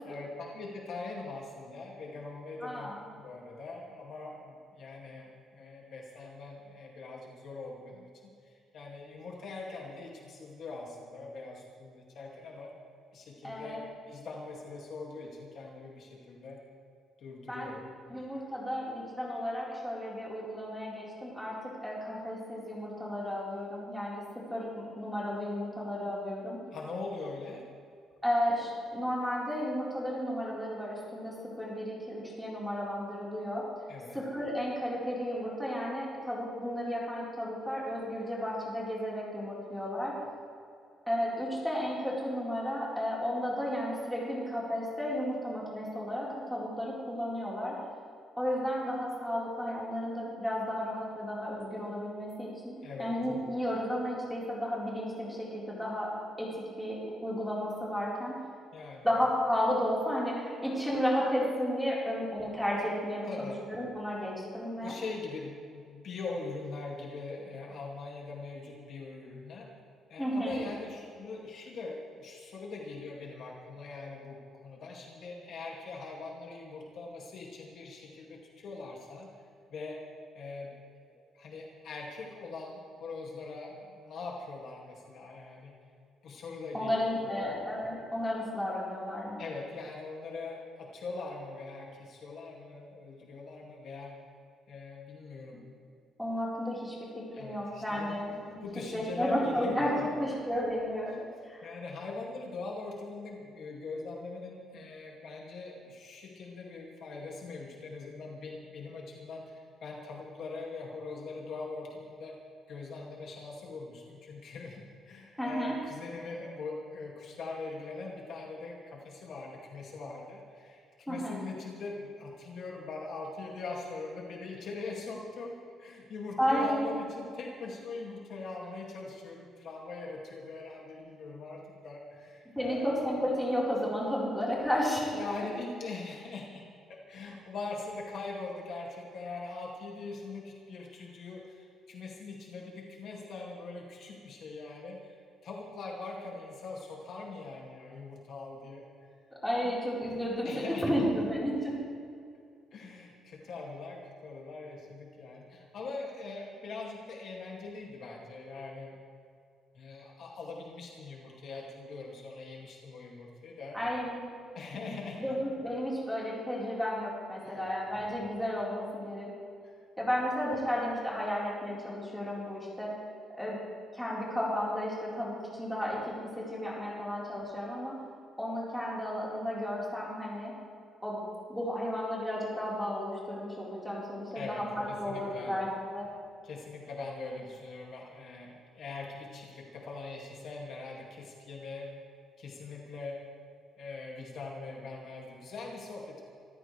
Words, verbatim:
Evet, tatlı detaylarım aslında. Vegan olmayı da A! denedim bu arada ama, yani, eee, beslenmem, eee, birazcık zor oldu benim için. Yani, yumurta yerken bile içim sızlıyor aslında veya sütünü de içerken ama bir şekilde Evet. vicdan meselesi olduğu için kendimi bir şekilde Ben durduruyorum. yumurtada vicdan olarak şöyle bir uygulamaya geçtim. Artık, eee, kafessiz yumurtaları alıyorum. Yani sıfır n numaralı yumurtaları alıyorum. Ha, ne oluyor öyle? Eee, ş normalde yumurtaların numaraları var üstünde sıfır bir iki üç diye numaralandırılıyor. Evet. sıfır en kaliteli yumurta, yani tavuk bunları yapan tavuklar özgürce bahçede gezerek yumurtluyorlar. Evet, üç de en kötü numara. Eee, onda da, yani, sürekli bir kafeste yumurta makinesi olarak tavukları kullanıyorlar. O yüzden daha sağlıklı, hani, onların da biraz daha rahat ve daha özgür olabilmesi için, yani, Evet. yi yiyoruz ama hiç değilse daha bilinçli bir şekilde, daha etik bir uygulaması varken Yani. daha pahalı da olsa, hani, içim rahat etsin diye ön onu tercih etmeye Tabii. çalışıyorum. Ona geçtim Bu ve şey gibi, biyo ürünler gibi, eee, Almanya'da mevcut biyo ürünler. Eee, Hı ama, hı. yani, şunu şu da şu soru da geliyor benim aklıma, yani, bu konudan. Şimdi eğer ki hayvanları yumurtlaması için bir şekilde tutuyorlarsa ve, eee, hani, erkek olan horozlara ne yapıyorlar mesela? Yani, bu soru da Onların, geliyor. eee, evet, onlara nasıl davranıyorlar? Evet, yani, onları atıyorlar mı veya kesiyorlar mı, öldürüyorlar mı veya, eee, bilmiyorum. Onun hakkında hiçbir fikrim Evet, yok. işte, Yani, bu düşüncelere çiftleşme nasıl geliyor. gerçekleşiyor bilmiyorum. Yani, hayvanları doğal ortamında, eee, gözlemlemenin, eee, bence şu şekilde bir faydası mevcut. En azından beni benim açımdan ben tavukları ve horozları doğal ortamında gözlemleme şansı bulmuştum. Çünkü, Hı eee, hı. kuzenimin bu, eee, kuşlarla ilgilenen bir tane de kafesi vardı, kümesi vardı. Hı hı. Kümesinin içinde hatırlıyorum ben altı yedi yaşlarında beni içeriye soktu. Yumurtayı Ay! almam için tek başıma yumurtayı almaya çalışıyorum. Travma yaratıyordu herhâlde bilmiyorum artık da. Senin Eee çok sempatin yok o zaman tavuklara karşı. Yani, bilmi varsa da kayboldu gerçekten. Yani, altı yedi yaşındaki bir çocuğu kümesin içine, bir de kümes de, hani, böyle küçük bir şey, yani. Tavuklar varken insan sokar mı, yani, ya, yumurta al diye? Ay, çok üzüldüm senin tecrüben için. Kötü anılar, kötü anılar yaşadık, yani. Ama, eee, birazcık da eğlenceliydi bence. Yani, eee, a alabilmiştim yumurtayı hatırlıyorum. Sonra yemiştim o yumurtayı da. Ay! Benim benim hiç böyle bir tecrübem yok mesela. Yani, bence güzel olması gerek. Ya, ben mesela dışarıdan, işte, hayal etmeye çalışıyorum. Bu, işte, eee, kendi kafamda, işte, tavuk için daha etik bir seçim yapmaya falan çalışıyorum ama onu kendi alanımda görsem, hani, o bu hayvanla birazcık daha bağ oluşturmuş olacağım sonuçta. Daha Evet, farklı olurdu kesinlikle. belki de. Kesinlikle ben de öyle düşünüyorum. Eee, eğer ki bir çiftlikte falan yaşasaydım herhâlde kesip yemeye kesinlikle, eee, vicdanım el vermezdi. Güzel bir sohbet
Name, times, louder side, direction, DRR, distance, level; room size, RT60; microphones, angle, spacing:
voice 1, 0.1-12.7 13.1-13.8 14.1-16.6 17.2-17.8 26.7-27.7 33.9-34.2 52.8-53.1 58.7-59.1 63.2-63.6 64.8-69.7 70.1-79.3 79.7-80.0 80.3-80.7 81.3-85.7 86.2-87.1 89.4-94.2 94.7-95.6 97.3-98.2 98.6-100.1 101.6-112.4 112.7-132.9 135.1-145.2 145.4-148.9 149.6-149.8 150.4-151.0 152.7-159.0 159.7-163.8 164.5-165.2 167.4-167.7 169.6-169.7 184.3-185.6 186.4-191.9 192.4-193.2 193.8-196.2, left 3 dB, 55° left, -2 dB, 2.3 m, -42 dB
voice 2, 2.6-3.0 13.4-13.8 17.5-17.7 18.1-26.6 28.2-33.6 34.1-40.2 41.1-47.8 48.4-56.1 56.4-56.5 56.8-58.4 59.0-64.9 70.2-70.6 86.7-89.4 96.2-98.6 98.9-101.7 115.4-115.7 121.1-121.4 126.4-126.9 132.6-135.1 149.3-151.8 163.7-164.2 164.7-164.9 165.2-169.3 170.0-172.9 173.3-173.6 173.9-176.0 176.4-178.0 178.4-180.5 181.0-181.2 181.5-186.1, equal, ahead, -7 dB, 4.4 m, -33 dB
25.5 x 14.5 x 3.4 m, 2.4 s
cardioid pair, 165°, 0 cm